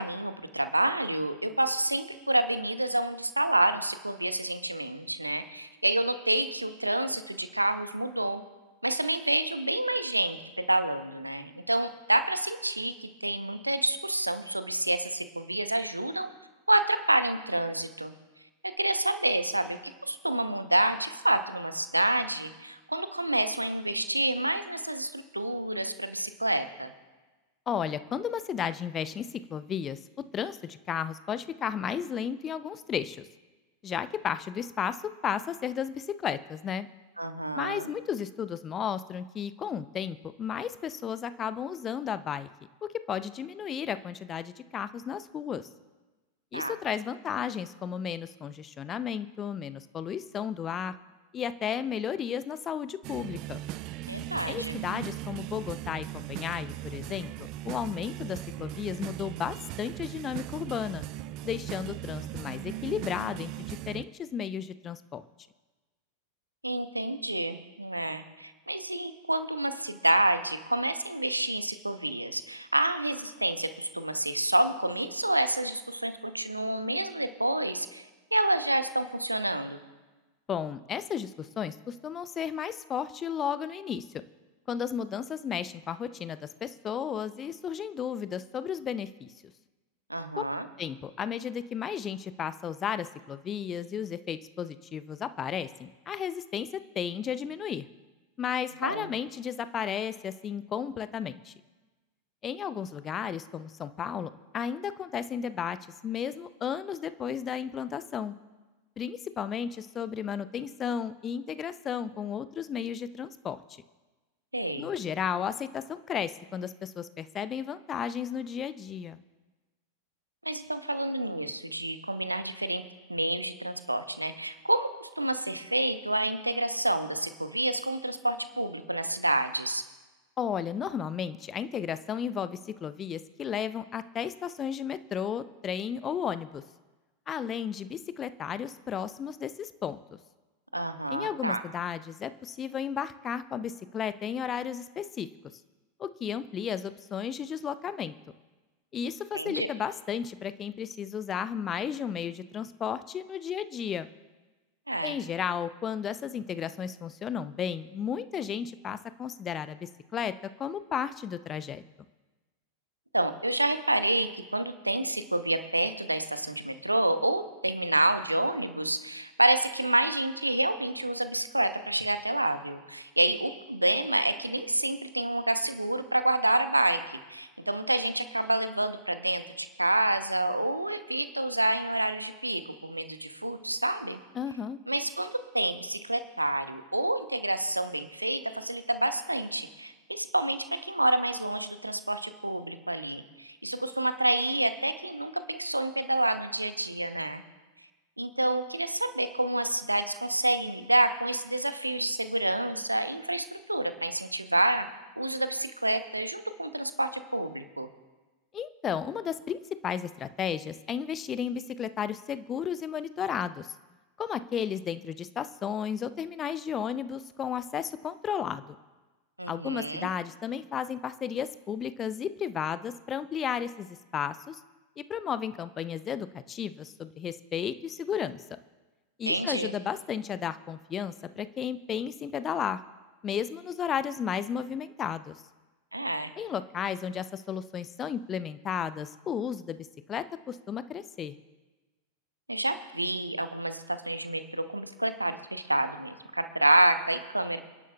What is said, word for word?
caminho para o trabalho, eu passo sempre por avenidas onde instalaram ciclovias recentemente, né? E aí eu notei que o trânsito de carros mudou, mas também vejo bem mais gente pedalando, né? Então dá para sentir que tem muita discussão sobre se essas ciclovias ajudam ou atrapalham o trânsito. Eu queria saber, sabe, o que costuma mudar de fato numa cidade quando começam a investir mais nessas estruturas para bicicleta? Olha, quando uma cidade investe em ciclovias, o trânsito de carros pode ficar mais lento em alguns trechos, já que parte do espaço passa a ser das bicicletas, né? Mas Aham. muitos estudos mostram que, com o tempo, mais pessoas acabam usando a bike, o que pode diminuir a quantidade de carros nas ruas. Isso Tá. traz vantagens como menos congestionamento, menos poluição do ar e até melhorias na saúde pública. Em Legal. cidades como Bogotá e Copenhague, por exemplo, o aumento das ciclovias mudou bastante a dinâmica urbana, deixando o trânsito mais equilibrado entre diferentes meios de transporte. Entendi, né. Mas e enquanto uma cidade começa a investir em ciclovias, a resistência costuma ser só no começo ou essas discussões continuam mesmo depois que elas já estão funcionando? Bom, essas discussões costumam ser mais fortes logo no início, quando as mudanças mexem com a rotina das pessoas e surgem dúvidas sobre os benefícios. Com o Aham. tempo, à medida que mais gente passa a usar as ciclovias e os efeitos positivos aparecem, a resistência tende a diminuir, mas Bom. raramente desaparece assim completamente. Em alguns lugares, como São Paulo, ainda acontecem debates mesmo anos depois da implantação, principalmente sobre manutenção e integração com outros meios de transporte. No Sei. geral, a aceitação cresce quando as pessoas percebem vantagens no dia a dia. Mas então falando nisso, de combinar diferentes meios de transporte, né? Como costuma ser feito a integração das ciclovias com o transporte público nas cidades? Olha, normalmente a integração envolve ciclovias que levam até estações de metrô, trem ou ônibus, além de bicicletários próximos desses pontos. Em Aham, algumas tá. cidades, é possível embarcar com a bicicleta em horários específicos, o que amplia as opções de deslocamento. E isso facilita Entendi. bastante para quem precisa usar mais de um meio de transporte no dia a dia. Em É. geral, quando essas integrações funcionam bem, muita gente passa a considerar a bicicleta como parte do trajeto. Então, eu já reparei que quando tem ciclovia perto da estação de metrô ou terminal de ônibus, parece que mais gente realmente usa a bicicleta para chegar até lá, viu? E aí o problema é que nem sempre tem um lugar seguro para guardar a bike. Então muita gente acaba levando para dentro de casa ou evita usar em horários de pico, por medo de furto, sabe? Aham. Mas quando tem bicicletário ou integração bem feita, facilita bastante, principalmente para quem mora mais longe do transporte público ali. Isso costuma atrair até quem nunca pensou em pedalar no dia a dia, né? Então, eu queria saber como as cidades conseguem lidar com esse desafio de segurança e infraestrutura para incentivar o uso da bicicleta junto com o transporte público. Então, uma das principais estratégias é investir em bicicletários seguros e monitorados, como aqueles dentro de estações ou terminais de ônibus com acesso controlado. Algumas Uhum. cidades também fazem parcerias públicas e privadas para ampliar esses espaços e promovem campanhas educativas sobre respeito e segurança. Isso ajuda Entendi. bastante a dar confiança para quem pensa em pedalar, mesmo nos horários mais movimentados. É. Em locais onde essas soluções são implementadas, o uso da bicicleta costuma crescer. Eu já vi algumas estações de metrô com bicicletários fechados mesmo, catraca e câmera.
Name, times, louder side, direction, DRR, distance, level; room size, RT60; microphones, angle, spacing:
voice 1, 0.0-8.4 8.8-16.3 16.7-18.1 18.6-26.9 37.2-37.9 46.5-46.8 54.1-54.8 66.6-78.0 78.3-79.8 90.1-90.7 98.8-99.1 114.5-114.9 120.4-122.8 123.1-129.8 140.7-141.6 149.3-149.7 154.9-155.1 163.1-184.2 184.9-197.4 198.2-204.9 205.2-207.9 219.4-220.1 229.3-229.7 235.9-236.3 242.5-247.6, right 1 dB, 85° right, 11 dB, 0.8 m, -28 dB
voice 2, 27.7-30.0 30.3-33.2 33.8-36.9 37.6-42.5 43.1-45.6 46.5-50.9 51.3-53.6 54.5-61.0 61.4-65.2 80.5-84.1 84.7-89.3 90.3-90.4 90.8-97.9 98.4-101.5 102.4-105.8 106.0-108.3 109.0-113.6 114.8-119.2 130.4-136.6 137.3-140.0 141.1-145.3 146.0-148.1 148.9-154.1 155.0-160.3 160.6-161.8 184.3-184.8 208.5-213.7 214.2-218.7 219.5-224.6 225.0-228.4 229.2-232.8 233.2-235.4 236.4-241.4, left 8 dB, 25° left, 14 dB, 0.6 m, -33 dB
sound 1, 53.0-64.0, right 15 dB, 40° right, 0.5 m, -38 dB
28.5 x 11.0 x 2.3 m, 1.2 s
figure-of-eight pair, 90°, 0 cm